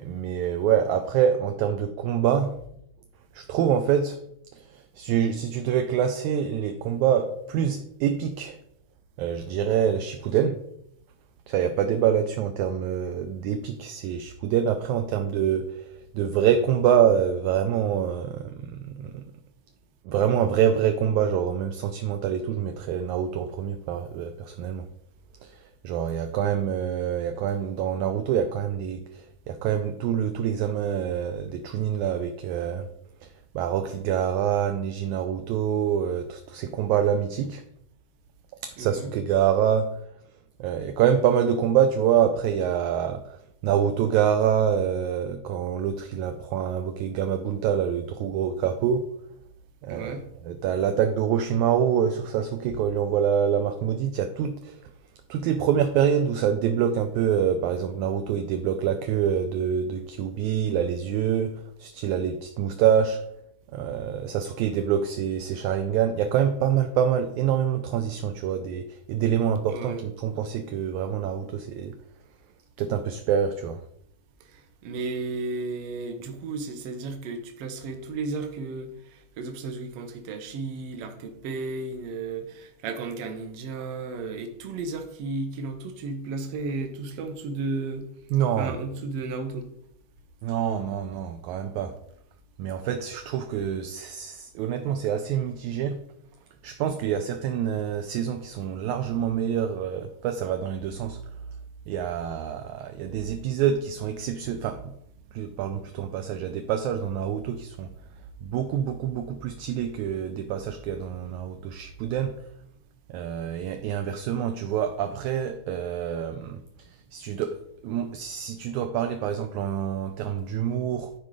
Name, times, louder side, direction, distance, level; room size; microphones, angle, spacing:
voice 1, 0.0-2.6 3.3-4.2 4.5-8.6 9.2-10.6 11.5-19.3 20.1-24.9 25.4-32.9 33.2-37.6 38.6-40.0 40.6-49.1 49.8-50.2 50.4-54.9 55.3-63.3 63.7-72.0 72.8-73.8 88.3-88.7 90.4-92.0 92.6-96.0 96.6-101.2 101.9-104.9 105.3-107.9 108.4-112.5 113.1-121.1, right 8 dB, 80° right, 1.8 m, -26 dB
voice 2, 38.8-39.1 49.9-50.3 69.7-70.0 74.4-88.1 88.6-89.7, right 3 dB, 60° right, 1.7 m, -34 dB
11.5 x 4.6 x 4.9 m
omnidirectional pair, 3.9 m